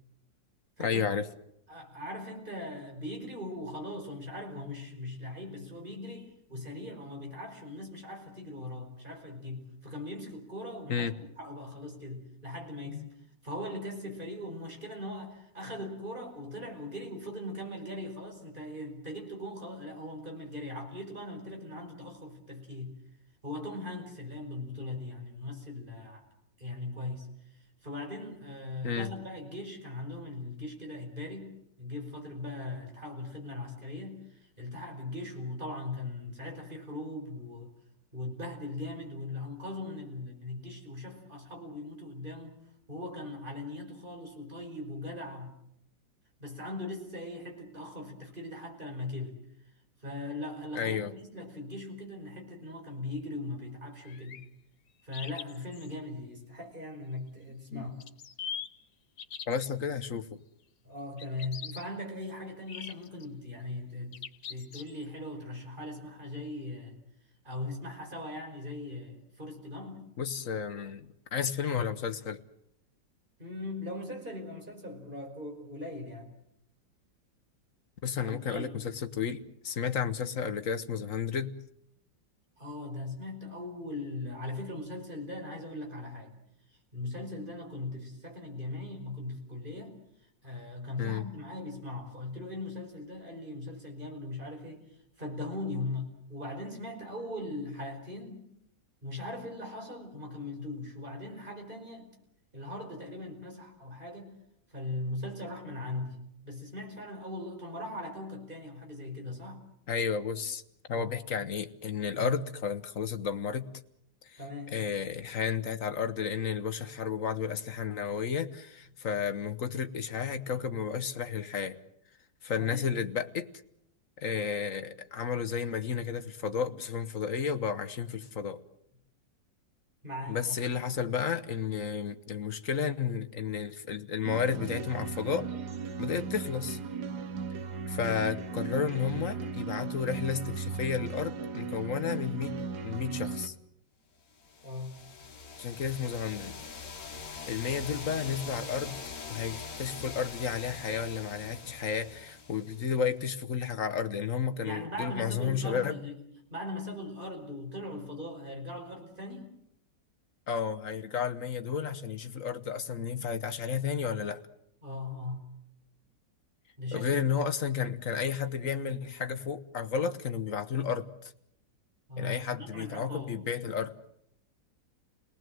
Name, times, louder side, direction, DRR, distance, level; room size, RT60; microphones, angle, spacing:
voice 1, 0.8-1.2 10.9-11.1 12.9-13.1 28.8-29.1 50.7-51.1 57.7-57.8 59.5-60.4 70.2-72.4 78.0-81.5 91.0-91.2 109.9-110.6 110.9-113.7 114.3-114.4 114.7-121.8 122.4-123.5 124.2-128.6 130.3-135.5 136.0-136.8 137.9-142.6 142.8-143.5 145.6-146.5 147.5-149.0 149.3-155.9 160.5-164.4 166.9-171.3 172.2-173.9, left 7 dB, 50° left, 11 dB, 1.4 m, -32 dB
voice 2, 1.7-11.1 11.4-13.0 13.4-22.9 23.4-26.3 26.6-27.3 27.8-37.7 38.1-42.6 42.9-45.6 46.4-49.4 50.0-54.4 55.0-57.9 60.8-64.2 64.5-67.0 67.4-70.1 73.4-76.3 78.2-78.8 82.6-86.3 86.9-90.0 90.4-94.9 95.2-98.5 99.0-102.1 102.5-104.4 104.7-109.6 110.9-111.2 112.2-112.4 114.4-114.8 122.6-122.9 130.0-130.6 144.6-144.9 154.6-156.1 156.5-159.5 164.8-165.4 166.8-167.2 172.1-173.3, left 2 dB, 25° right, 2 dB, 5.2 m, -39 dB
sound 1, 54.0-54.5 55.1-55.9 58.0-58.7 59.2-59.7 61.2-61.8 62.7-63.3 64.1-65.0, left 7 dB, 90° left, 2.0 m, -41 dB
sound 2, 134.2-143.5, right 5 dB, 60° right, 1.8 m, -37 dB
sound 3, 144.4-153.1, left 5 dB, 65° left, 2.0 m, -43 dB
29.5 x 19.0 x 7.7 m, 0.74 s
omnidirectional pair, 2.0 m